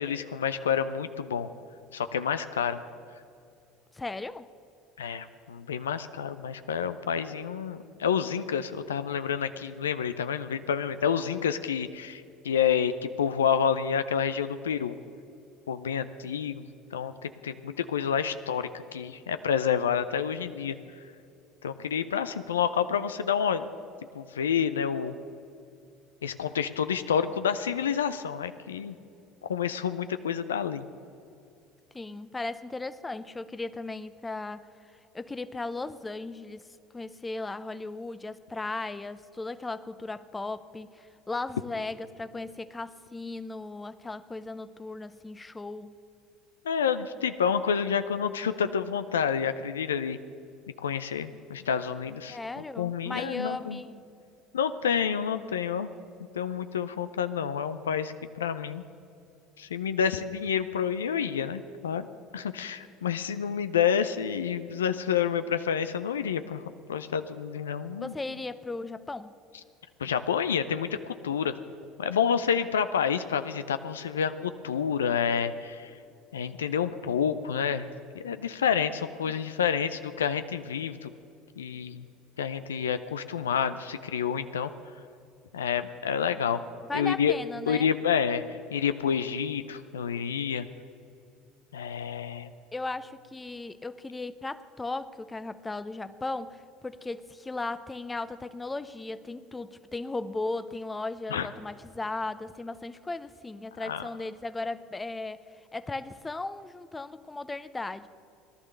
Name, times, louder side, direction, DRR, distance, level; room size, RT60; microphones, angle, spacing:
voice 1, 0.0-1.5 1.9-2.8 5.0-15.0 15.7-16.6 16.9-20.8 21.6-23.7 24.1-25.1 26.2-28.9 29.5-30.8 46.6-50.2 50.8-53.8 54.5-55.9 56.3-58.8 59.6-62.1 62.3-66.6 66.9-68.1 70.0-71.5 72.0-75.9 76.3-81.1 81.6-82.1 82.4-84.7 85.5-86.6 86.9-87.4 87.7-88.4 88.7-90.7 91.7-92.5 101.3-101.5 103.9-104.1, left 7 dB, 85° left, 11 dB, 0.5 m, -29 dB
voice 2, 3.9-4.5 31.9-34.7 35.1-36.6 36.9-46.0 52.3-53.9 68.0-69.4 79.3-79.4 86.9-87.9 92.7-105.4 105.7-108.1, left 3 dB, 15° left, 14 dB, 0.7 m, -36 dB
17.5 x 11.5 x 6.7 m, 2.6 s
hypercardioid pair, 70°, 0 cm